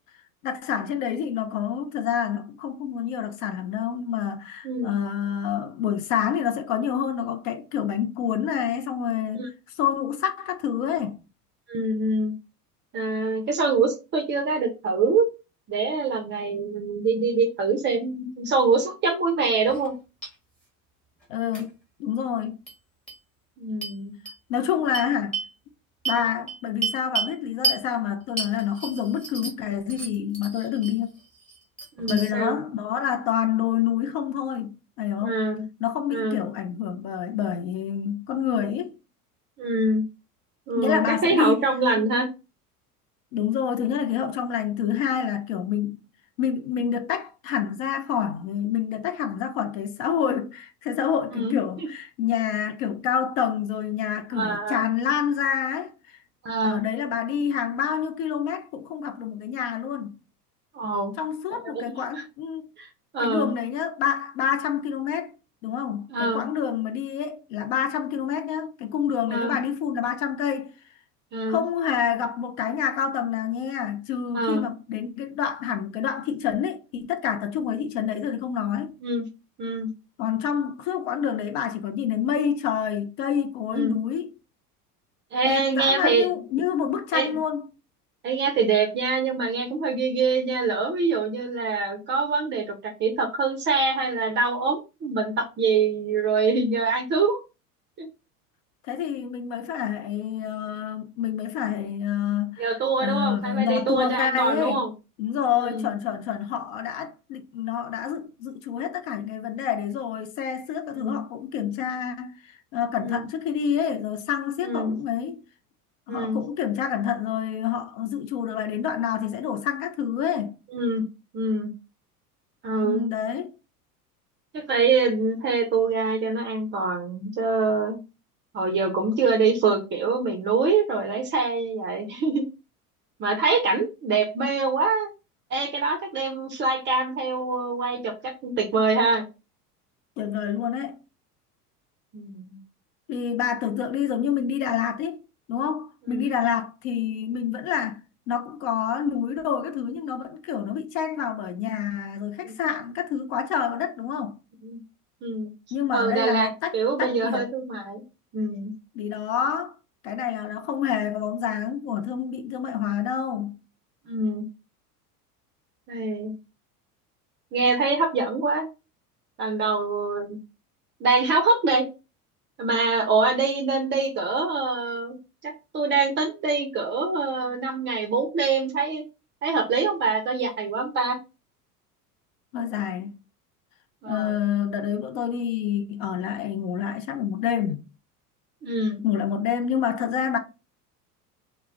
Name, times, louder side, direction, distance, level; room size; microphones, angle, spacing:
voice 1, 0.4-9.4 9.8-11.2 21.3-21.7 22.0-22.6 24.5-25.4 26.1-31.1 32.1-35.4 35.8-38.9 40.8-41.7 43.3-46.0 46.4-56.2 56.6-60.2 61.2-62.6 63.2-65.3 65.6-70.7 71.5-78.9 80.2-84.3 85.4-87.6 98.9-102.7 103.0-104.8 105.2-115.4 116.1-120.6 122.8-123.5 140.2-141.0 143.1-145.2 145.5-154.4 155.7-157.5 158.9-159.7 160.0-163.6 182.5-183.1 184.1-187.8 189.0-190.4, left 9 dB, 55° left, 0.5 m, -27 dB
voice 2, 11.7-12.3 12.9-15.3 15.7-19.9 23.6-24.2 32.0-32.6 35.2-35.6 36.1-36.4 39.6-40.0 40.7-42.3 51.3-51.5 54.3-54.9 56.4-56.8 60.7-61.1 61.6-62.2 62.8-62.9 63.1-63.5 66.1-66.5 69.3-69.6 71.3-71.6 74.3-74.6 79.0-79.2 79.6-79.9 83.7-83.9 85.3-86.3 87.1-87.3 88.2-97.4 98.0-98.1 102.6-104.9 105.5-105.9 110.9-111.2 113.0-113.2 114.6-115.0 116.1-116.4 120.7-121.0 121.3-121.7 122.6-123.1 124.5-128.0 128.5-132.4 133.2-135.1 135.5-139.2 142.1-142.6 146.1-146.3 152.5-152.6 154.6-154.8 155.2-155.5 155.9-156.5 156.7-158.0 158.3-158.7 164.1-164.5 165.9-166.3 167.5-168.7 169.4-170.4 171.0-171.9 172.6-175.2 175.4-179.0 179.4-181.2 184.0-184.4 188.6-189.0, right 3 dB, 25° right, 0.4 m, -24 dB
sound 1, 19.7-19.9 20.2-20.3 21.5-21.6 22.7-22.8 23.1-23.2 23.8-23.9 24.2-24.3 24.9-25.5 26.0-27.3 27.6-27.8 28.4-29.6 29.9-30.9 31.3-32.3, right 3 dB, 5° left, 0.8 m, -30 dB
2.2 x 2.0 x 3.3 m
hypercardioid pair, 80°, 47 cm